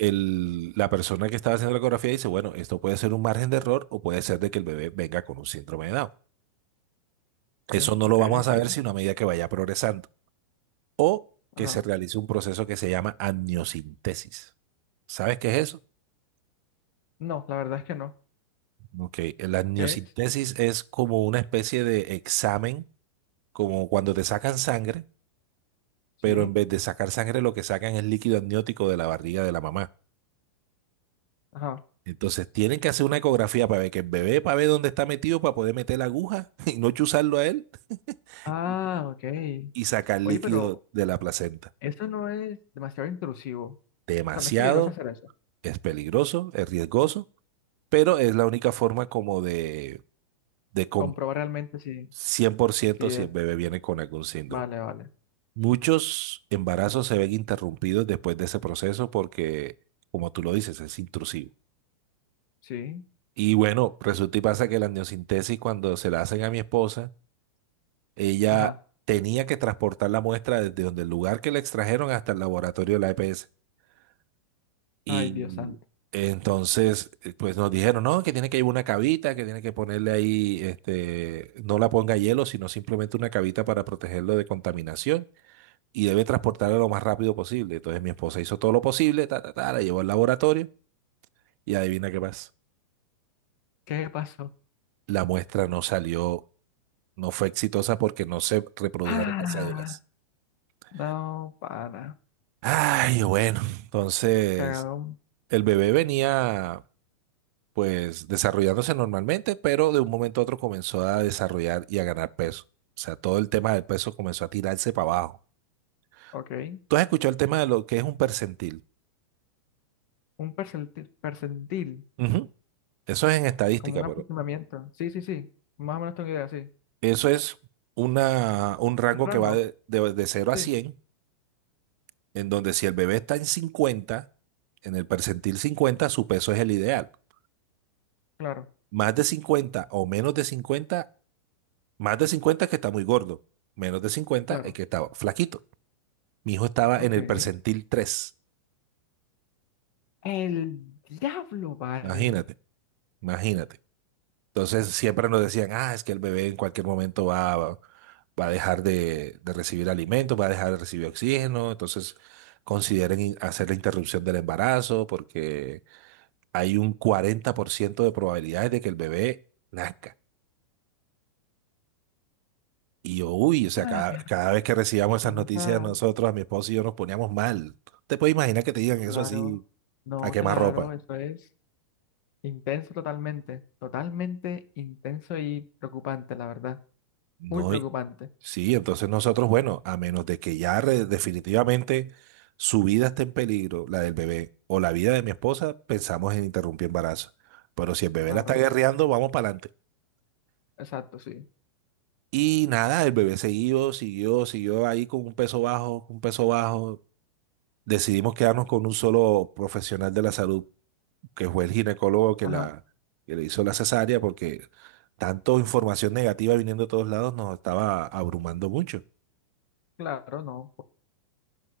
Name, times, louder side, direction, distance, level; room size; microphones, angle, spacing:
voice 1, 0.0-6.1 7.7-10.0 11.0-11.3 11.6-14.5 15.1-15.8 18.9-22.9 23.5-25.0 26.2-29.9 32.1-37.6 37.9-38.0 38.3-38.5 39.8-41.6 44.1-44.9 45.6-47.2 47.9-50.0 50.7-51.1 52.2-54.6 55.6-59.7 60.1-61.5 63.4-67.1 68.2-68.7 69.1-73.4 75.1-75.8 76.1-85.3 85.9-90.7 91.7-92.5 95.1-96.4 97.2-99.2 99.5-99.8 102.6-104.8 105.5-106.8 107.8-112.6 113.0-115.3 116.2-116.3 116.9-118.8 122.2-122.5 123.1-124.1 127.0-127.5 128.0-130.9 132.3-134.3 134.8-137.1 138.9-141.1 142.0-143.4 143.8-145.5 146.5-148.3 152.0-152.4 153.2-153.7 154.6-157.8 158.4-166.1 166.5-169.4 169.7-170.1 173.0-177.7 178.1-179.6 180.2-180.9 187.4-187.8 188.5-192.1 192.6-197.3 197.8-199.6 202.3-207.0 207.9-210.7 211.4-212.8 213.3-214.9 215.2-219.0, right 19 dB, 35° right, 0.4 m, -26 dB
voice 2, 7.8-8.6 11.6-11.8 17.2-18.1 19.8-20.0 26.3-26.5 31.5-31.8 38.4-39.7 40.2-40.7 41.8-43.7 44.4-45.1 51.0-52.1 53.0-53.3 54.5-55.1 62.6-63.0 68.5-68.7 75.1-75.8 93.9-94.5 99.0-100.0 100.9-102.1 104.6-105.2 116.3-116.8 120.4-122.0 123.8-125.5 125.8-126.7 129.2-129.6 130.5-130.7 138.4-138.7 144.5-144.7 147.0-147.5 150.2-152.4 173.8-174.2 175.2-176.0 179.1-179.6 180.1-181.5 182.4-186.8 187.5-188.3 198.3-198.6 200.8-201.4 212.4-212.7 220.0-220.8, left 10 dB, 45° left, 1.1 m, -33 dB
11.0 x 5.7 x 8.1 m
supercardioid pair, 165°, 15 cm